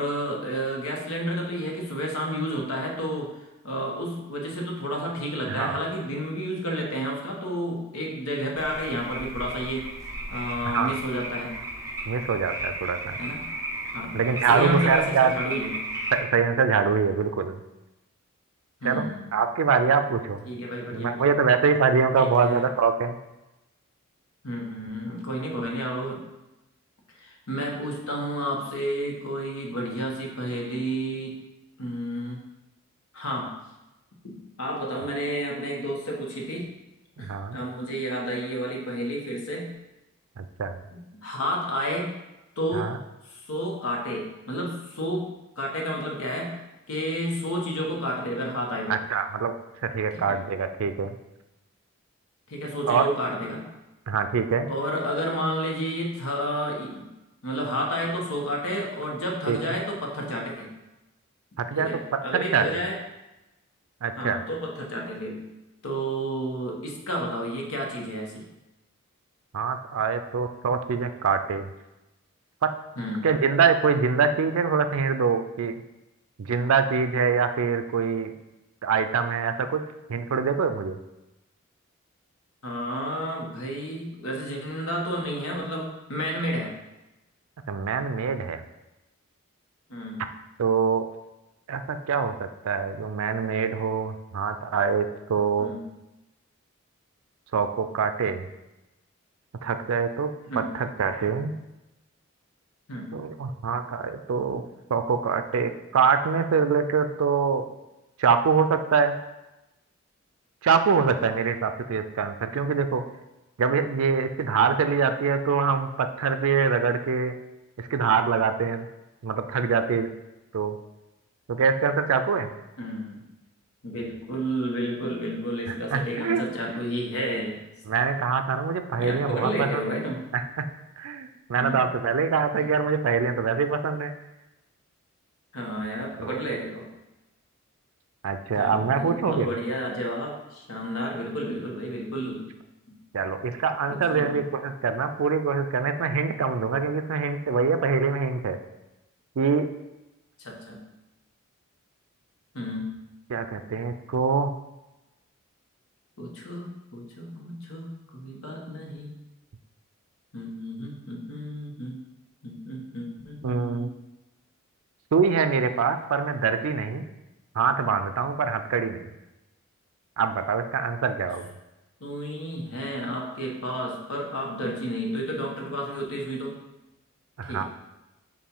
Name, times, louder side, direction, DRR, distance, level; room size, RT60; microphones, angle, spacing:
voice 1, 0.0-3.4 3.6-9.9 10.3-11.5 13.2-13.5 13.9-14.2 14.5-15.8 18.8-19.4 20.4-21.3 22.2-22.6 24.4-26.2 27.2-31.4 31.8-32.4 33.1-33.5 34.2-36.7 37.2-39.7 40.9-42.2 42.6-42.9 43.2-45.3 45.6-46.6 46.9-49.0 50.1-50.4 52.5-53.6 54.7-57.1 57.4-60.7 61.7-63.0 64.1-65.4 65.8-68.4 73.0-73.3 82.6-86.7 89.9-90.2 95.6-95.8 100.5-100.7 102.9-103.1 122.8-123.2 123.8-127.6 129.0-130.2 131.6-131.8 135.5-136.9 138.6-142.5 142.9-143.0 143.9-144.4 150.4-150.8 152.5-153.0 156.2-159.2 160.3-162.0 162.4-163.9 172.0-176.6 177.4-177.6, equal, 85° left, 0 dB, 1.2 m, -31 dB
voice 2, 5.5-5.8 10.6-10.9 12.1-13.1 14.1-15.3 16.1-17.6 18.8-19.1 19.3-20.4 20.9-23.2 37.2-37.6 40.4-40.8 42.7-43.0 48.9-49.6 49.8-51.1 52.9-53.1 54.1-54.7 59.5-59.6 61.6-61.9 62.3-62.6 64.0-64.4 69.5-71.7 72.6-72.7 73.2-75.8 76.5-78.3 78.8-79.8 80.1-81.0 87.7-88.6 90.6-91.1 91.7-95.7 97.5-98.4 99.6-101.5 103.1-104.6 104.9-107.6 108.2-109.2 110.6-113.0 113.6-117.3 117.8-118.9 119.2-120.1 120.5-120.8 121.5-122.5 125.7-126.4 127.9-129.8 130.3-130.7 131.0-134.1 136.2-136.6 138.2-139.5 143.1-148.6 149.4-149.7 153.3-154.5 163.4-163.9 165.1-167.0 167.6-169.1 170.2-171.4 177.4-177.6, right 6 dB, 85° right, 9 dB, 0.4 m, -24 dB
sound 1, 8.6-16.2, right 2 dB, 15° right, 0.6 m, -34 dB
7.1 x 2.6 x 5.4 m, 0.98 s
head